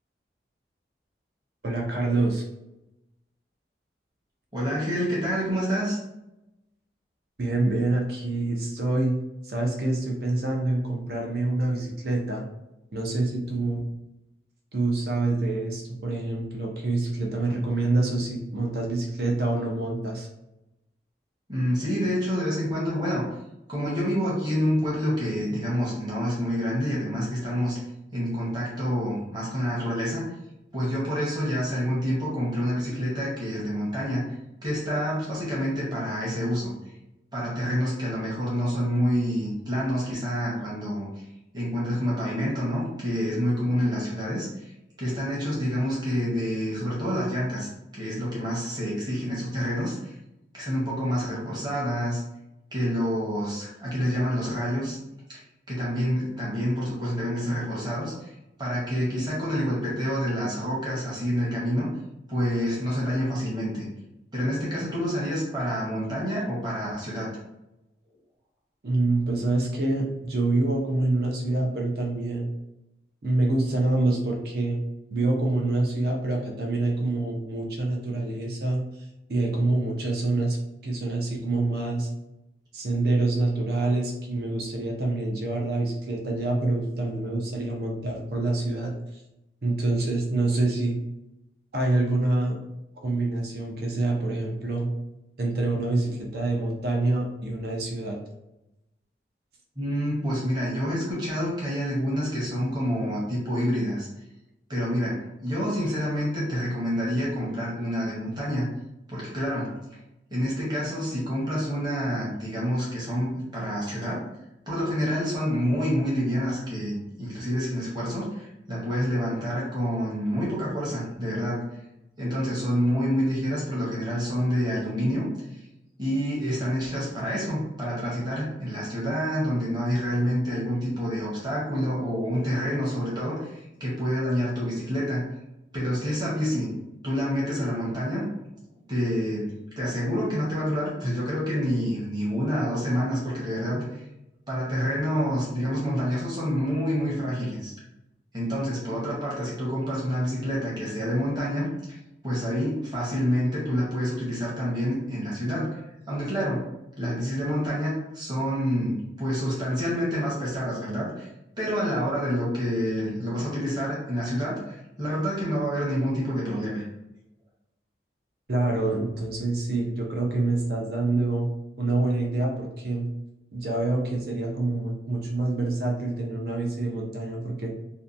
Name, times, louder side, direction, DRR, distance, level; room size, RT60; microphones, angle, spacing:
voice 1, 1.6-2.4 7.4-9.2 9.4-12.5 12.9-13.8 14.7-20.3 68.8-72.5 73.2-74.8 75.1-78.8 79.3-80.6 80.8-82.1 82.7-88.9 89.6-91.0 91.7-92.6 93.0-94.9 95.4-98.2 168.5-171.5 171.8-173.1 173.5-177.7, right 2 dB, 60° right, 0 dB, 0.6 m, -26 dB
voice 2, 4.5-6.0 21.5-23.2 23.7-27.8 28.1-30.2 30.7-36.7 37.3-41.0 41.5-44.5 45.0-50.1 50.5-52.2 52.7-55.0 55.3-55.4 55.7-58.3 58.6-61.9 62.3-63.9 64.3-67.3 99.8-104.1 104.7-108.6 109.1-109.7 110.3-114.2 114.7-121.6 122.2-125.3 126.0-135.2 135.7-136.7 137.0-138.2 138.9-144.0 144.5-147.7 148.3-152.0 152.2-155.7 156.1-156.6 157.0-161.3 161.6-166.8, equal, 25° right, -6 dB, 0.9 m, -27 dB
2.8 x 2.2 x 2.5 m, 0.91 s
head